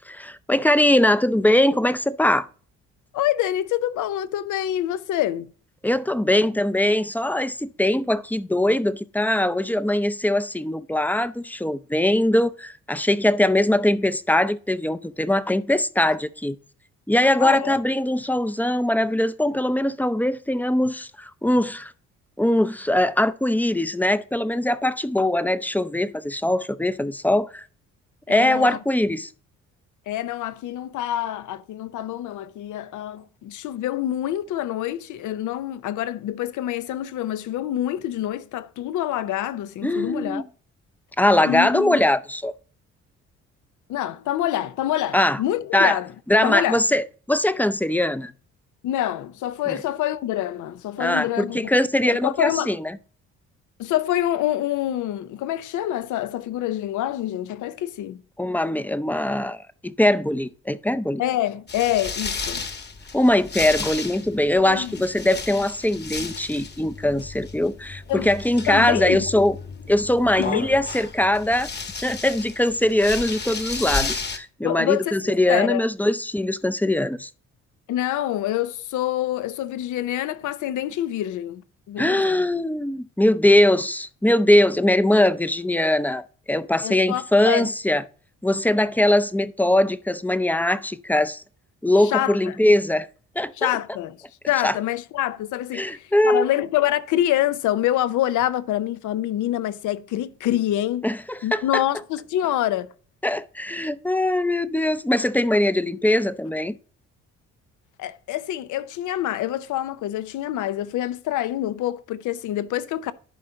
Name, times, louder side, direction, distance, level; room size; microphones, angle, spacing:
voice 1, 0.1-2.5 5.8-16.6 17.1-21.9 22.4-27.6 28.3-29.3 39.8-40.4 41.2-42.5 45.1-45.4 45.7-46.0 46.3-48.3 49.7-49.8 51.0-52.9 58.4-61.2 63.1-69.6 69.9-71.7 72.0-77.3 82.0-88.0 88.4-91.4 91.8-93.1 93.4-93.8 94.6-94.8 95.7-96.5 101.0-101.8 103.2-106.8, left 1 dB, 5° left, 0.5 m, -21 dB
voice 2, 3.1-5.5 17.4-17.8 28.3-28.8 30.1-40.4 41.4-42.0 43.9-46.8 48.8-51.7 52.0-52.7 53.8-58.2 61.2-62.6 64.6-64.9 68.1-68.3 68.7-69.4 70.4-70.6 74.6-75.8 77.9-81.6 81.9-82.4 86.8-87.7 91.9-92.6 93.6-94.2 94.5-101.1 101.4-102.9 108.0-113.1, left 13 dB, 80° left, 0.7 m, -26 dB
sound 1, 61.7-74.4, left 4 dB, 35° left, 1.3 m, -33 dB
11.0 x 4.5 x 3.9 m
cardioid pair, 90°, 30 cm